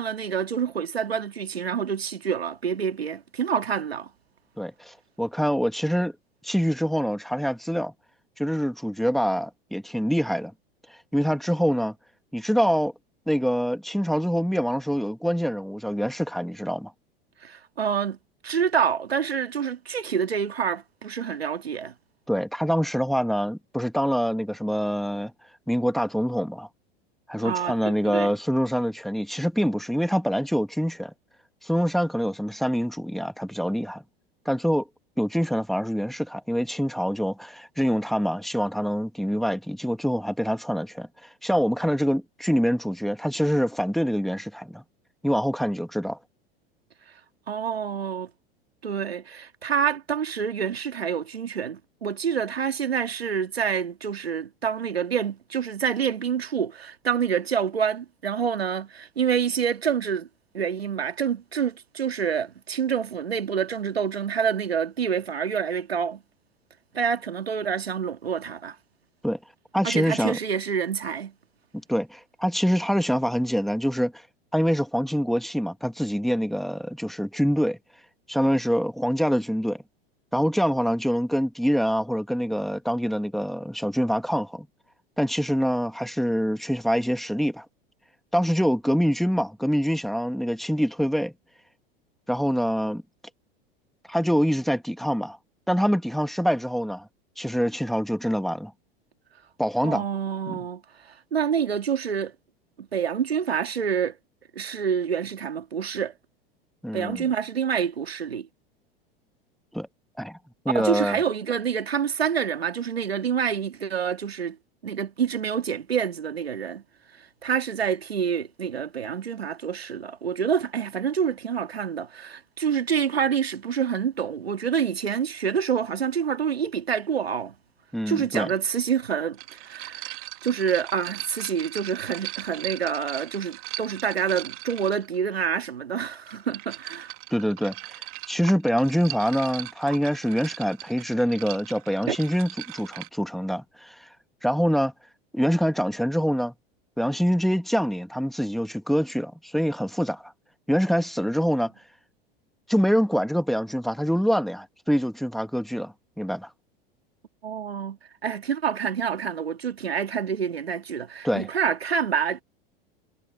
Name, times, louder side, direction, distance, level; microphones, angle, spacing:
voice 1, 0.0-4.1 17.4-18.2 18.4-21.9 27.4-28.3 47.5-48.3 48.8-60.3 60.5-66.2 66.9-68.8 69.8-71.3 99.8-102.3 102.8-104.2 104.6-106.1 106.9-108.5 110.7-114.6 114.8-116.8 117.4-127.5 128.1-130.1 130.4-137.1 142.1-142.2 157.4-162.4, right 7 dB, 85° right, 2.1 m, -27 dB
voice 2, 4.6-6.1 6.4-7.9 8.4-10.5 11.1-11.9 12.3-12.9 13.3-16.9 22.3-25.3 25.7-26.7 27.3-31.1 31.6-34.0 34.5-34.9 35.2-44.8 45.2-46.2 69.2-69.4 69.7-70.4 71.9-74.1 74.5-77.8 78.3-79.8 80.3-84.7 85.2-87.7 88.3-91.3 92.3-93.0 94.1-95.4 95.7-97.1 97.4-98.7 99.6-100.0 100.5-100.6 106.8-107.3 109.7-109.9 110.2-110.4 110.7-111.2 127.9-128.5 137.3-144.1 144.4-144.9 145.3-146.5 147.0-150.3 150.7-151.7 152.7-156.5 161.2-161.5, equal, ahead, 2.1 m, -25 dB
sound 1, 128.5-128.6 129.3-135.2 136.1-143.1, right 19 dB, 45° right, 2.9 m, -39 dB
hypercardioid pair, 90°, 30 cm